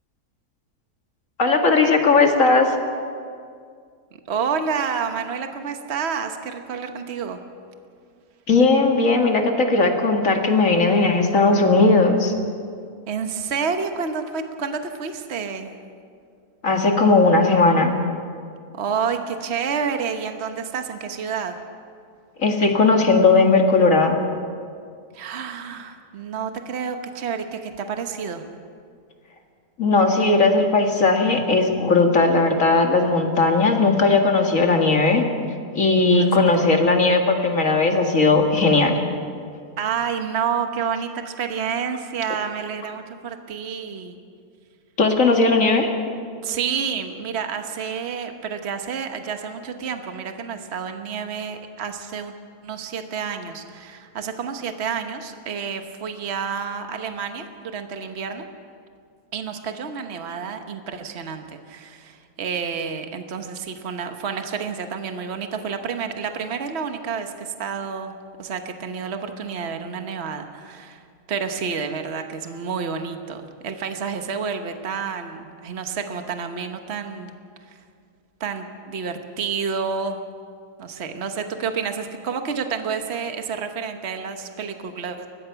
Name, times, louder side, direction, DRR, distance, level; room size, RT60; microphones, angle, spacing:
voice 1, 1.4-2.8 8.5-12.3 16.6-17.9 22.4-24.2 29.8-35.3 35.8-39.0 45.0-45.9, left 3 dB, 55° left, 3 dB, 2.3 m, -17 dB
voice 2, 4.3-7.4 13.1-15.7 18.7-21.5 25.1-28.5 36.1-36.3 39.8-44.2 46.4-52.3 52.6-58.4 59.3-71.0 71.3-77.3 77.7-77.8 78.4-80.2 80.8-85.3, right 6 dB, 45° right, 6 dB, 1.4 m, -29 dB
29.0 x 15.0 x 5.8 m, 2.2 s
omnidirectional pair, 1.6 m